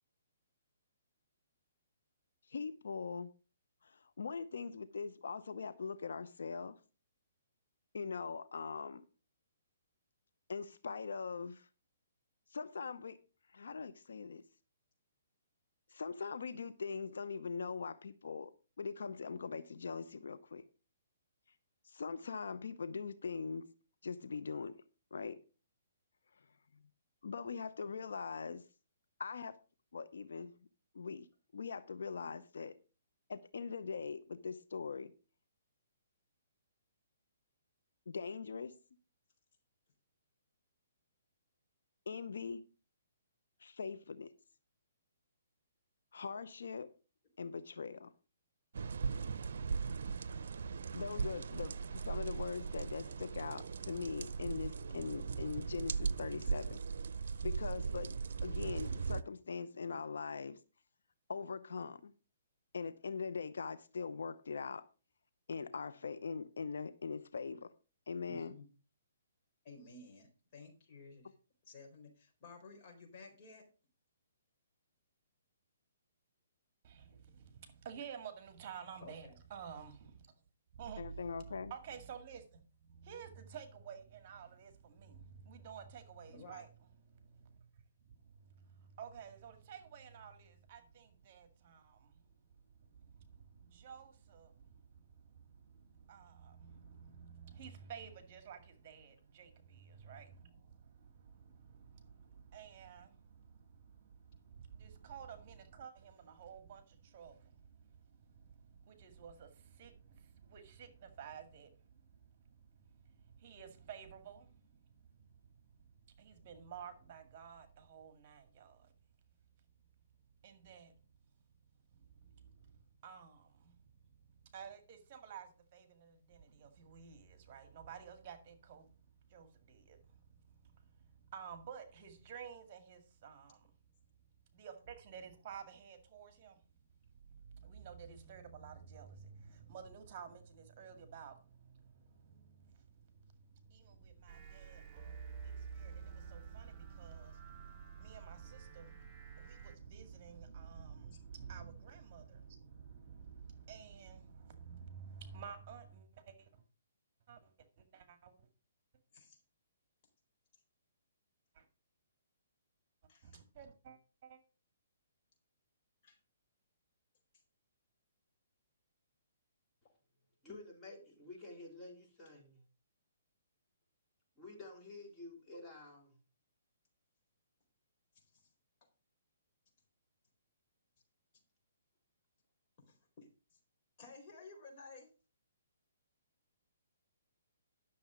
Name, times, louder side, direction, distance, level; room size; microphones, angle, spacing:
voice 1, 2.5-3.3 3.8-6.8 7.9-9.0 10.5-11.7 12.5-13.2 13.5-14.4 15.9-18.5 18.8-20.6 21.8-23.7 24.0-24.8 25.1-25.4 27.2-28.6 29.2-29.6 29.9-30.5 30.9-31.3 31.5-32.8 33.3-35.1 38.1-38.7 42.1-42.6 43.6-44.3 46.1-46.9 47.4-48.1 50.9-56.8 57.4-58.1 58.4-60.6 61.3-62.1 62.7-64.8 65.5-67.7 68.1-68.5 81.0-81.7, left 5 dB, 80° left, 0.7 m, -41 dB
sound 1, 48.7-59.2, right 5 dB, 70° right, 0.6 m, -38 dB
voice 2, 68.3-68.7 69.6-71.3 71.6-73.6 79.0-79.4 86.3-86.7 159.1-159.4 163.1-163.4 166.0-166.2 178.1-178.5 182.8-183.6 184.0-185.1, left 3 dB, 40° left, 4.1 m, -55 dB
voice 3, 76.8-80.3 80.7-86.7 87.1-87.7 88.0-92.2 92.8-112.6 112.9-115.9 116.2-118.9 120.4-121.0 122.0-123.8 124.5-128.9 129.2-130.9 131.2-133.7 134.5-136.6 137.3-156.6 157.3-158.5 161.5-161.6 163.2-164.4, right 7 dB, 40° right, 2.0 m, -52 dB
sound 2, 144.3-149.8, right 6 dB, 20° right, 1.2 m, -50 dB
voice 4, 170.4-172.6 174.4-176.2, left 2 dB, 15° left, 3.4 m, -51 dB
11.0 x 6.9 x 5.0 m
hypercardioid pair, 150°, 0 cm